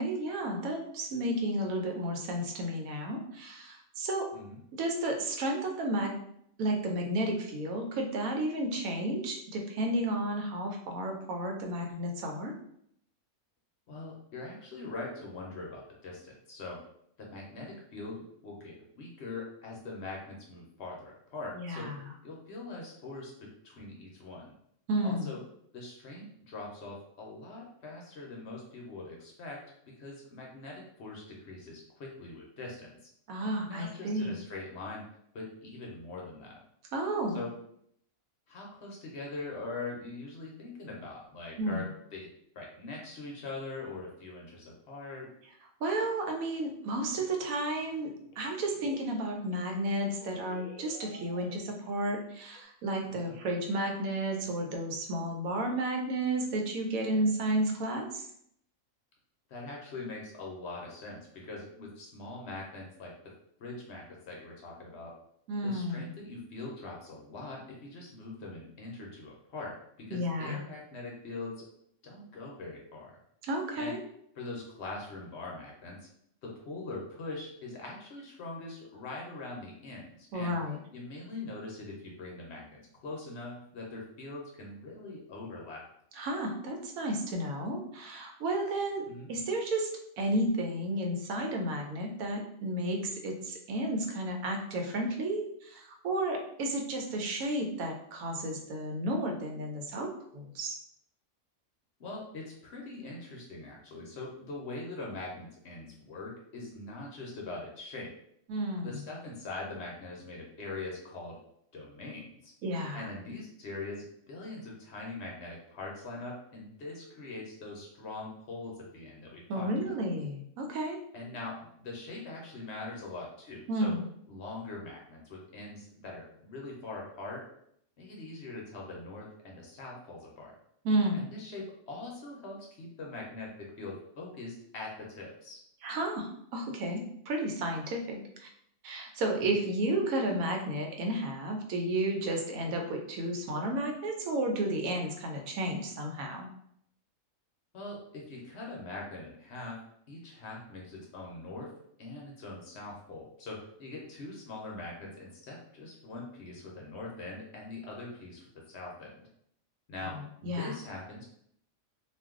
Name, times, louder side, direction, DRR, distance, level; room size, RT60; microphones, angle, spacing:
voice 1, 0.0-4.3 4.7-6.1 6.6-12.5 21.5-22.1 24.9-25.3 33.3-34.4 36.9-37.4 41.6-41.9 45.8-48.1 48.4-58.2 65.5-66.1 70.1-70.6 73.4-74.0 80.3-80.8 86.2-89.0 89.3-89.9 90.2-100.8 108.5-109.0 112.6-113.1 119.5-121.0 123.7-124.1 130.8-131.2 135.8-138.5 138.8-146.5 160.0-160.8, right 1 dB, 85° right, 2 dB, 1.1 m, -32 dB
voice 2, 13.9-16.8 17.2-21.9 22.2-23.3 23.6-24.6 25.0-25.4 25.7-29.6 29.9-33.0 33.6-35.0 35.3-36.6 37.3-37.5 38.5-42.3 42.5-45.3 53.2-53.3 59.5-63.3 63.6-65.1 65.6-71.7 72.0-73.2 73.7-74.0 74.4-76.1 76.4-80.5 80.9-85.8 89.1-89.3 102.0-108.1 108.8-111.4 111.7-112.5 112.9-119.7 121.1-123.9 124.3-127.4 128.0-130.5 131.1-135.6 139.4-139.5 147.7-149.8 150.1-151.7 152.0-159.3 159.9-161.2, left 2 dB, 60° left, -2 dB, 0.8 m, -42 dB
sound 1, 47.7-48.4 48.7-49.2 49.5-49.7 50.2-51.9 52.2-52.3 52.5-52.6, left 3 dB, 80° left, 1.1 m, -49 dB
2.5 x 2.3 x 3.5 m, 0.70 s
omnidirectional pair, 1.4 m